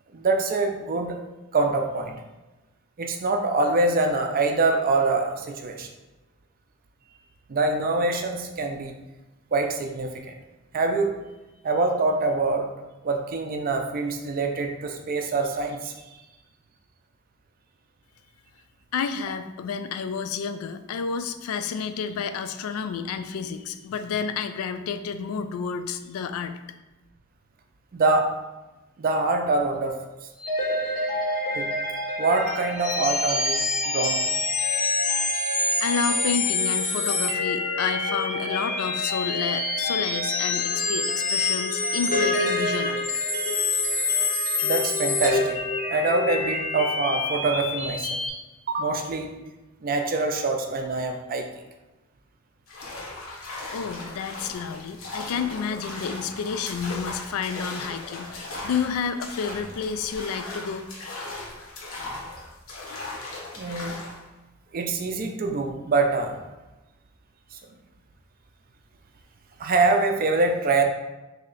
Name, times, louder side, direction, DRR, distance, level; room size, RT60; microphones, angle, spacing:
voice 1, 0.1-1.2 1.5-2.2 3.0-5.9 7.5-8.9 9.5-10.3 10.7-11.1 11.6-12.7 13.0-16.1 27.9-28.3 29.0-29.9 31.5-31.7 32.2-34.4 44.6-45.6 45.9-48.2 48.7-49.3 49.8-51.4 63.6-64.0 64.7-66.4 67.5-67.6 69.6-70.8, right 3 dB, 45° right, 4 dB, 0.4 m, -24 dB
voice 2, 18.9-26.6 35.0-43.0 53.7-60.9 61.3-61.5, left 6 dB, 90° left, 9 dB, 0.3 m, -30 dB
sound 1, 30.4-48.3, left 3 dB, 40° left, 0.6 m, -26 dB
sound 2, 52.7-64.2, left 2 dB, 70° left, 0.9 m, -38 dB
3.1 x 2.8 x 3.8 m, 1.1 s
head